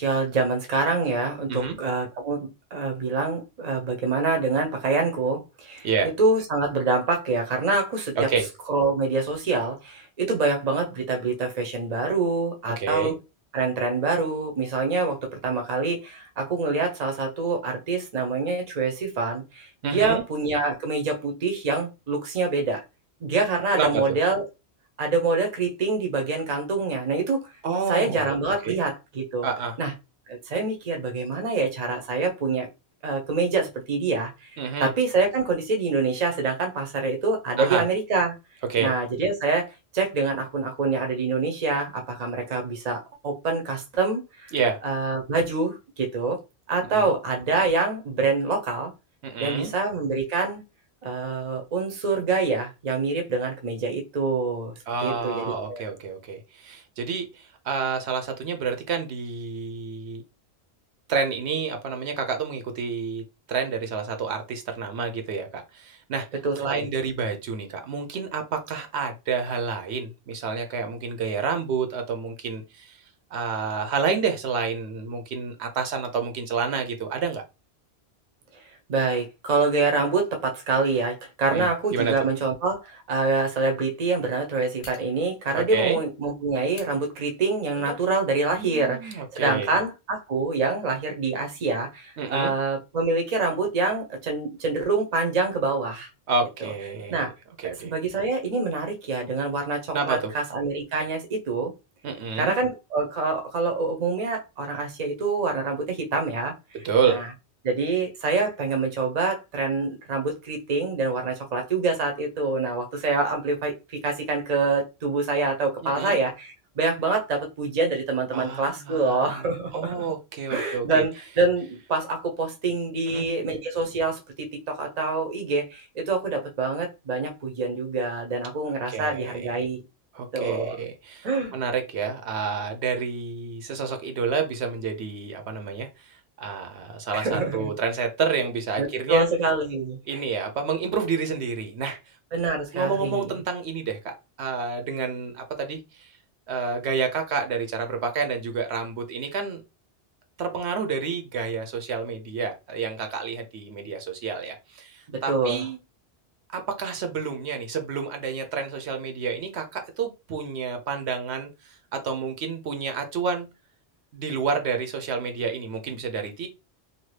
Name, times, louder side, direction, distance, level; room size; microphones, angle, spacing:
voice 1, 0.0-5.9 6.2-8.3 8.7-13.1 13.5-22.8 23.2-24.4 25.0-27.4 27.9-29.5 29.8-29.9 30.3-32.7 33.0-38.3 38.8-39.7 39.9-44.5 44.8-46.4 46.7-48.9 49.4-50.6 51.0-54.8 55.0-55.8 66.4-66.9 78.9-96.1 97.1-97.3 97.6-101.7 102.4-106.5 107.1-107.2 107.6-120.1 120.5-129.8 130.3-130.8 131.2-131.5 137.1-137.7 138.8-140.2 142.3-143.3 155.1-155.6, right 3 dB, 45° right, 0.7 m, -26 dB
voice 2, 12.8-13.1 19.8-20.2 23.7-24.0 27.6-28.8 29.4-29.8 34.6-34.9 37.6-37.8 38.7-38.9 44.5-44.8 46.8-47.1 49.2-49.7 54.9-60.2 61.1-63.2 63.5-66.3 66.6-73.0 73.3-77.4 81.5-82.1 85.5-86.0 88.5-89.7 92.2-92.5 96.3-97.3 97.6-97.9 99.9-100.3 102.0-102.5 106.8-107.2 115.8-116.2 118.3-119.5 119.7-121.0 123.1-123.3 128.9-129.7 130.1-139.3 140.1-142.0 142.7-146.1 146.5-149.6 150.4-155.8 156.5-163.5 164.1-166.5, right 5 dB, 75° right, 0.9 m, -29 dB
sound 1, 82.8-82.9 84.8-85.1 86.7-86.9 87.4-88.1 88.4-88.6, left 6 dB, 50° left, 0.7 m, -43 dB
2.8 x 2.3 x 3.1 m
omnidirectional pair, 1.1 m